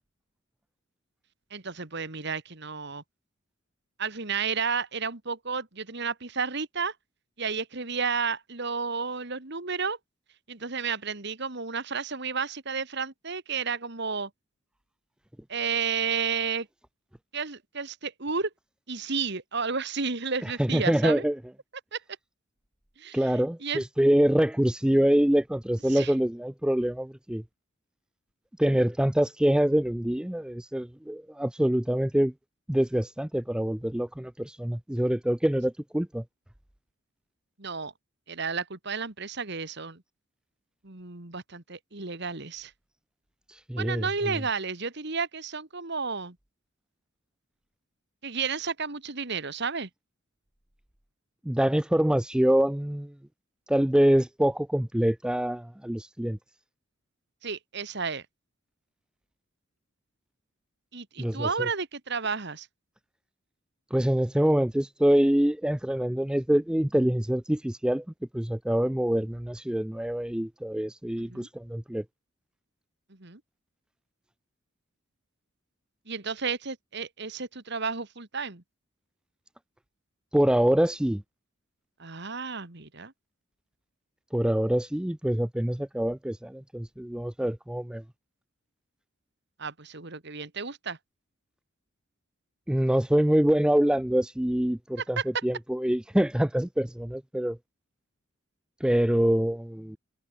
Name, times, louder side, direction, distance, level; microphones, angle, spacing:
voice 1, 1.5-3.0 4.0-6.9 7.4-10.0 10.5-14.3 15.5-16.7 17.3-18.5 18.9-21.2 21.9-22.0 23.0-23.2 23.6-23.8 25.9-26.1 37.6-37.9 38.3-40.0 40.8-42.7 43.8-46.4 48.2-49.9 57.4-58.2 60.9-62.7 71.2-71.5 73.1-73.4 76.1-78.6 82.0-83.1 89.6-91.0 95.0-95.2, right 5 dB, 55° right, 2.2 m, -32 dB
voice 2, 20.4-21.4 23.1-27.4 28.6-32.3 32.7-36.2 43.5-44.4 51.5-53.1 53.7-56.4 61.2-61.7 63.9-68.0 68.3-72.0 80.3-81.2 84.3-88.0 92.7-97.6 98.8-100.0, right 1 dB, 5° right, 0.4 m, -25 dB
head